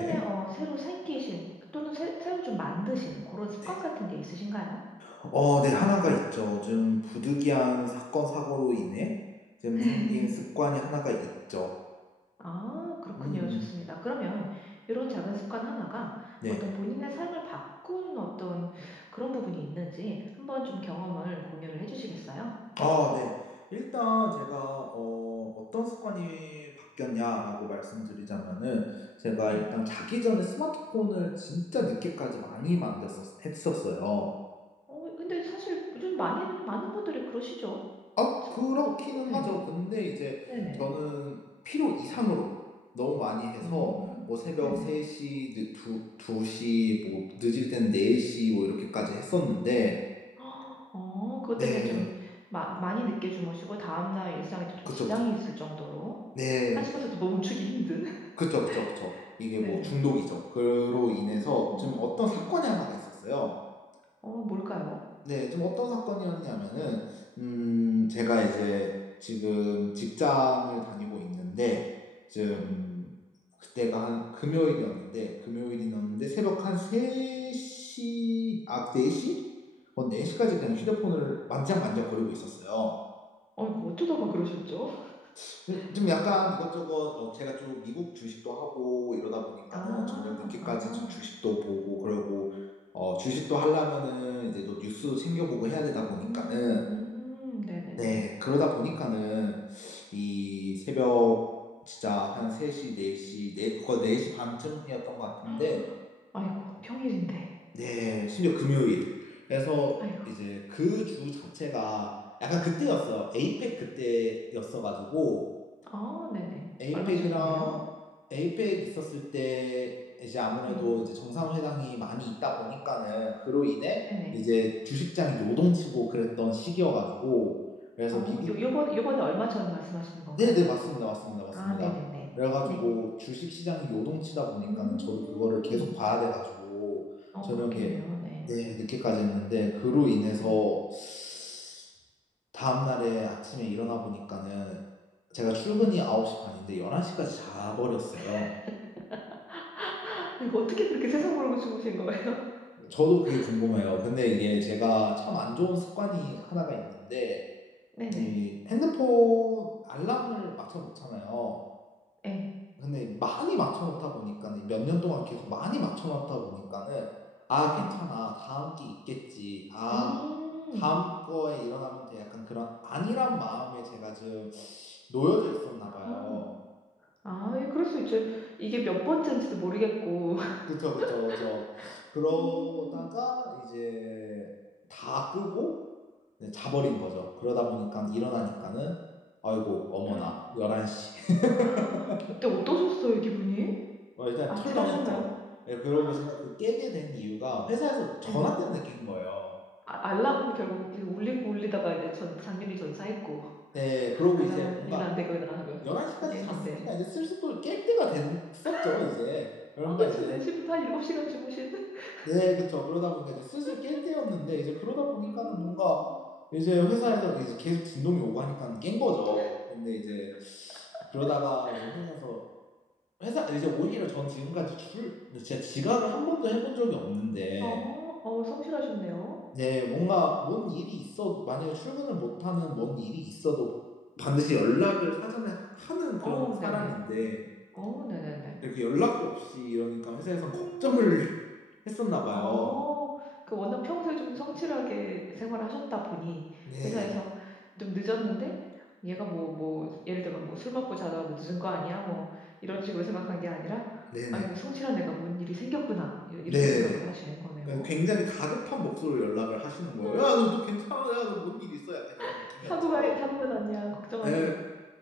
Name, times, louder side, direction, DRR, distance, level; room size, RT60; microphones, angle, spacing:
voice 1, 0.0-4.8 9.7-10.3 12.4-22.5 29.4-29.6 34.9-37.8 39.3-39.5 40.5-40.9 43.6-44.2 44.6-44.9 50.4-56.1 56.7-58.3 58.7-59.2 59.6-60.0 61.3-61.9 62.2-62.5 64.2-65.0 72.5-72.6 83.6-85.1 85.7-85.9 89.7-91.1 96.2-98.2 105.5-105.9 106.3-107.5 110.0-110.2 115.9-116.7 116.9-117.7 120.7-120.8 124.1-124.4 128.1-130.6 131.5-132.3 132.7-132.8 134.6-135.9 137.3-138.5 140.4-140.5 145.7-145.9 148.1-148.5 149.5-152.4 153.3-153.4 154.8-154.9 158.0-158.3 162.2-162.5 167.8-167.9 169.9-170.9 176.0-176.4 177.2-180.7 181.0-181.5 181.8-182.0 182.3-183.1 190.1-190.4 191.6-192.1 192.4-193.7 194.5-195.2 195.9-196.3 198.3-198.4 199.9-203.8 204.1-205.8 206.2-206.9 208.6-209.0 209.8-212.3 213.6-214.0 215.3-216.1 219.2-219.4 220.9-221.3 221.7-222.0 227.6-229.4 236.2-237.0 237.7-238.6 240.5-241.1 242.3-248.5 249.0-254.0 254.3-257.9 260.0-260.5 262.2-264.5, equal, 10° left, -3 dB, 0.6 m, -34 dB
voice 2, 5.0-9.1 9.6-10.3 10.6-11.7 13.2-13.6 16.4-16.6 22.8-23.3 23.7-34.3 38.2-40.3 40.8-41.4 41.7-42.5 42.9-43.9 44.3-50.0 51.6-52.0 54.9-55.1 56.4-56.8 58.4-59.1 59.4-63.5 65.3-68.9 69.2-71.8 72.3-73.1 73.8-79.3 80.0-82.9 85.4-92.6 92.9-96.8 98.0-101.4 101.9-105.8 107.7-109.9 110.3-112.1 112.4-115.4 116.8-117.8 118.3-119.9 120.2-124.0 124.3-127.5 128.0-128.5 130.4-131.9 132.4-137.0 137.5-137.9 138.4-141.9 142.5-144.8 145.3-148.5 152.8-157.4 158.1-161.6 162.8-167.1 167.5-170.1 170.7-176.5 180.8-184.5 184.9-185.7 186.4-188.9 189.4-192.2 194.2-195.2 195.7-199.5 203.7-205.0 205.8-209.5 209.8-210.3 212.3-216.0 216.5-222.4 223.2-227.8 229.5-233.7 234.2-237.5 238.6-241.3 241.9-242.8 246.7-247.1 254.1-254.4 256.5-257.0 257.6-262.0 262.6-263.2 264.2-264.5, left 2 dB, 65° left, 1 dB, 0.4 m, -30 dB
3.3 x 2.4 x 3.7 m, 1.2 s
wide cardioid pair, 95°, 14 cm